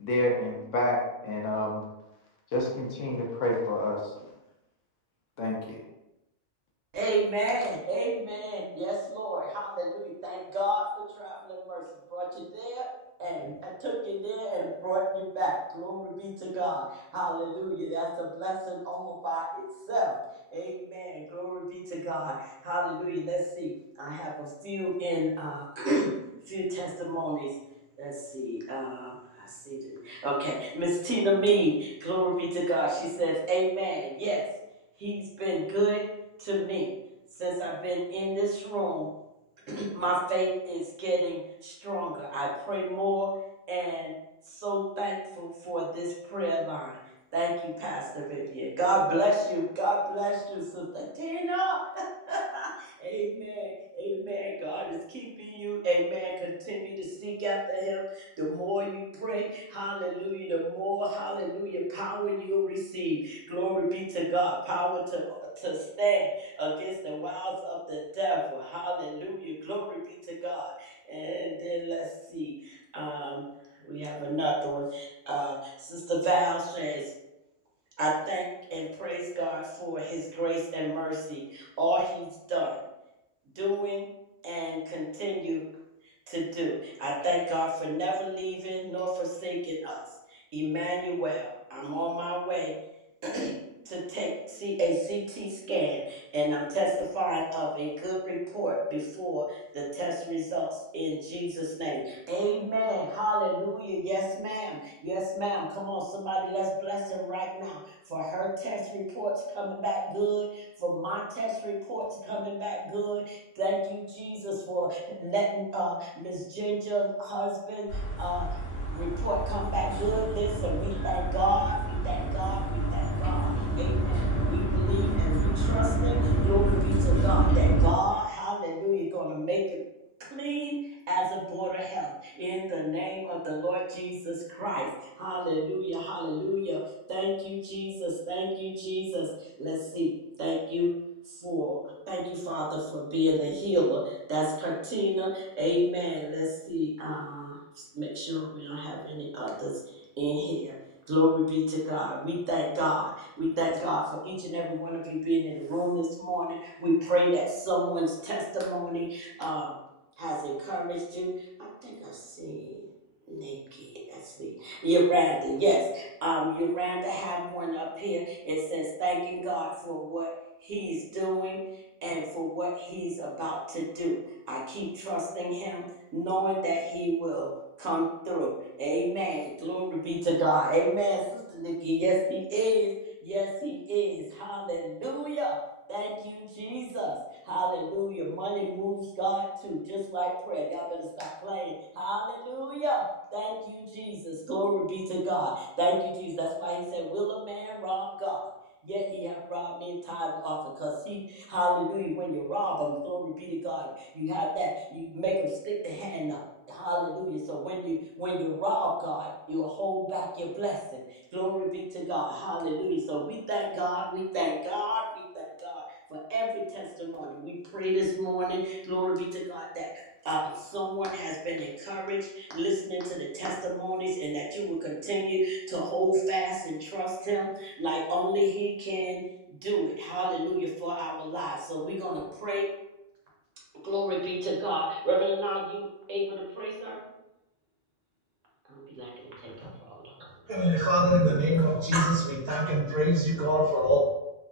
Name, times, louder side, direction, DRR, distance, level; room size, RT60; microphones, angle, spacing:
voice 1, 0.0-1.9 2.5-4.1 5.4-5.8, left 1 dB, 70° left, -1 dB, 0.9 m, -29 dB
voice 2, 6.9-11.8 12.1-12.9 13.2-20.1 20.5-23.7 24.0-26.1 26.5-27.6 28.0-34.4 35.0-36.0 36.4-36.9 37.4-39.1 39.7-43.3 43.7-44.1 44.5-47.0 47.3-73.4 73.8-77.1 78.0-82.8 83.6-84.0 84.4-85.6 86.3-90.0 90.3-92.7 93.2-93.5 93.9-118.5 118.9-123.5 123.8-129.8 130.3-136.8 137.1-140.1 140.4-140.9 141.3-141.8 142.1-147.6 147.9-150.7 151.1-159.7 160.2-162.9 163.3-170.3 170.6-174.2 174.5-175.8 176.1-177.5 177.8-182.9 183.2-185.5 185.9-187.2 187.4-193.0 193.3-198.4 198.8-206.4 206.7-219.9 220.2-229.2 229.6-232.7 233.8-237.0 238.7-239.7 240.0-240.9 241.9-242.0, right 1 dB, 70° right, -3 dB, 1.1 m, -31 dB
sound 1, 117.9-127.9, right 2 dB, 90° left, 1.2 m, -27 dB
voice 3, 240.5-242.1 242.5-244.0, equal, 55° right, -4 dB, 0.8 m, -24 dB
3.3 x 2.1 x 2.4 m, 0.91 s
omnidirectional pair, 1.4 m